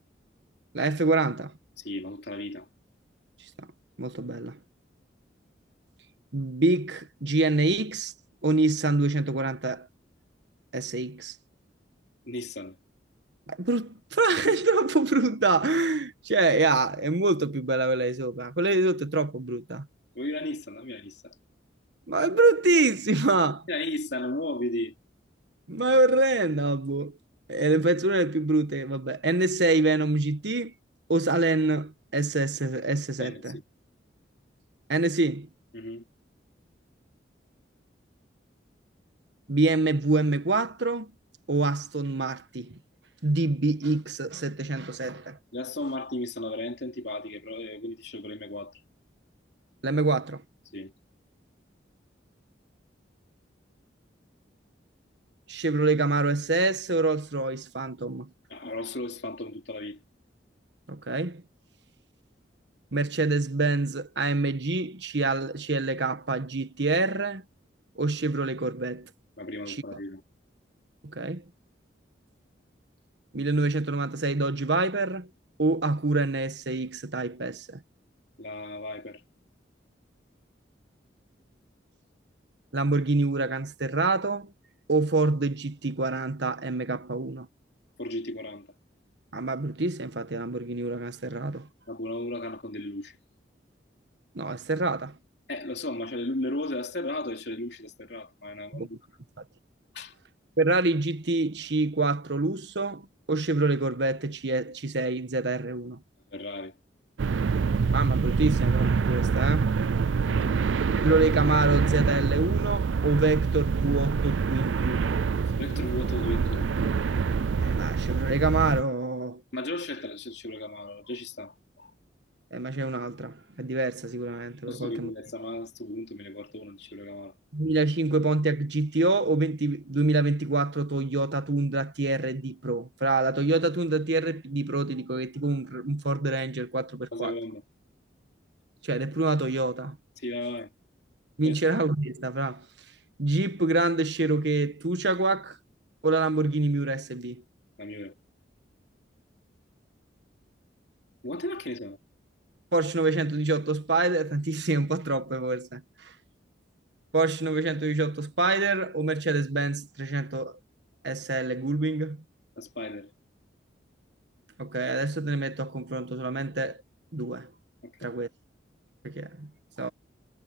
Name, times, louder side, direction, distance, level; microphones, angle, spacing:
voice 1, 0.7-1.5 3.6-3.7 4.0-4.6 6.3-8.1 8.4-9.9 10.7-11.3 13.5-19.9 22.1-23.6 25.7-27.2 27.5-30.7 31.1-33.6 34.9-35.5 39.5-41.1 41.5-42.8 43.2-45.4 49.8-50.4 55.5-58.3 60.9-61.4 62.9-67.4 68.0-69.1 69.7-69.8 71.0-71.4 73.3-75.3 75.6-77.8 82.7-84.5 84.9-87.5 89.3-91.7 94.3-95.1 98.7-98.9 100.6-103.0 103.3-106.0 107.9-109.8 110.9-115.2 117.6-119.4 122.5-125.1 127.5-137.3 138.9-140.0 141.4-142.6 143.2-145.5 146.0-147.4 152.7-155.8 157.1-160.6 161.0-162.2 164.6-166.8 167.1-167.5 168.0-168.3 169.0-169.5 169.8-169.9, right 3 dB, 70° right, 1.4 m, -26 dB
voice 2, 1.8-2.7 12.2-12.8 20.1-21.3 23.7-24.9 33.2-33.6 35.7-36.0 45.5-48.8 50.7-50.9 58.5-60.0 69.4-70.2 78.4-79.2 88.0-88.7 91.9-93.2 95.5-99.0 99.9-100.1 106.3-106.8 110.2-110.6 115.5-116.8 119.5-121.9 124.7-127.3 137.1-137.6 140.2-140.7 141.4-141.6 147.8-148.1 151.2-152.0 162.6-163.1 167.8-168.1, left 1 dB, 65° left, 3.2 m, -35 dB
sound 1, 107.2-118.8, right 5 dB, 90° right, 0.4 m, -26 dB
head